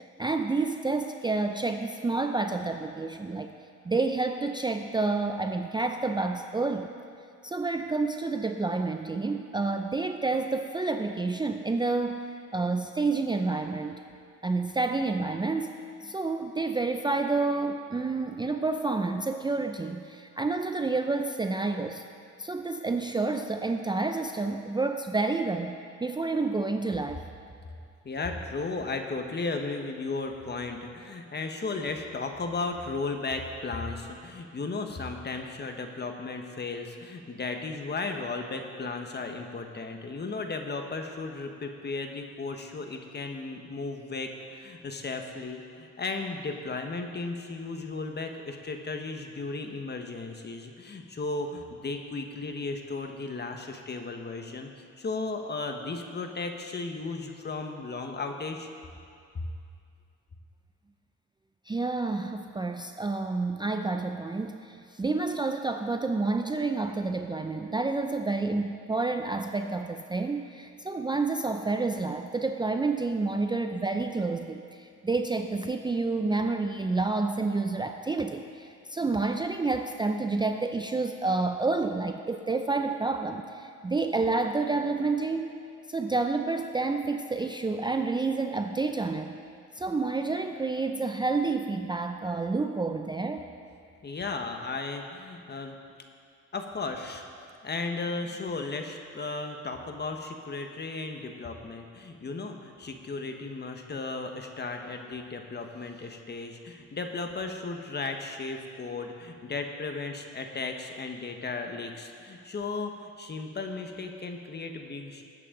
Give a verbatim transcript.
And these tests can check the small parts of the application, like they help to check the, I mean, catch the bugs early. So when it comes to the deployment team, uh, they test the full application in the uh, staging environment, I mean staging environments. So they verify the mm, you know performance, security, and also the real world scenarios. So this ensures the entire system works very well before even going to live. Yeah, true. I totally agree with your point. And so let's talk about rollback plans. You know, sometimes your development fails. That is why rollback plans are important. You know, developers should re- prepare the code so it can move back safely. And deployment teams use rollback strategies during emergencies, so they quickly restore the last stable version. So uh, this protects use from long outage. Yeah, of course. Um, I got your point. We must also talk about the monitoring after the deployment. That is also a very important aspect of this thing. So once the software is live, the deployment team monitor it very closely. They check the C P U, memory, logs, and user activity. So monitoring helps them to detect the issues uh, early. Like if they find a problem, they alert the development team. So developers then fix the issue and release an update on it. So monitoring creates a healthy feedback uh, loop over there. Yeah, I uh, of course. And uh, so let's uh, talk about security and development. You know, security must uh, start at the development stage. Developers should write safe code that prevents attacks and data leaks. So simple mistake can create big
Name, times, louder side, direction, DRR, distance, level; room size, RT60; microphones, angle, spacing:
voice 1, 0.2-3.5 3.8-6.9 7.4-14.0 14.4-22.0 22.4-27.2 61.7-85.5 85.9-89.4 89.7-93.4, right 3 dB, 15° right, 6 dB, 0.5 m, -29 dB
voice 2, 28.0-54.7 55.0-58.7 59.3-59.4 94.0-95.8 96.5-97.2 97.6-115.2, left 3 dB, 35° left, 4 dB, 1.3 m, -35 dB
20.0 x 8.2 x 3.8 m, 2.4 s
cardioid pair, 90°, 30 cm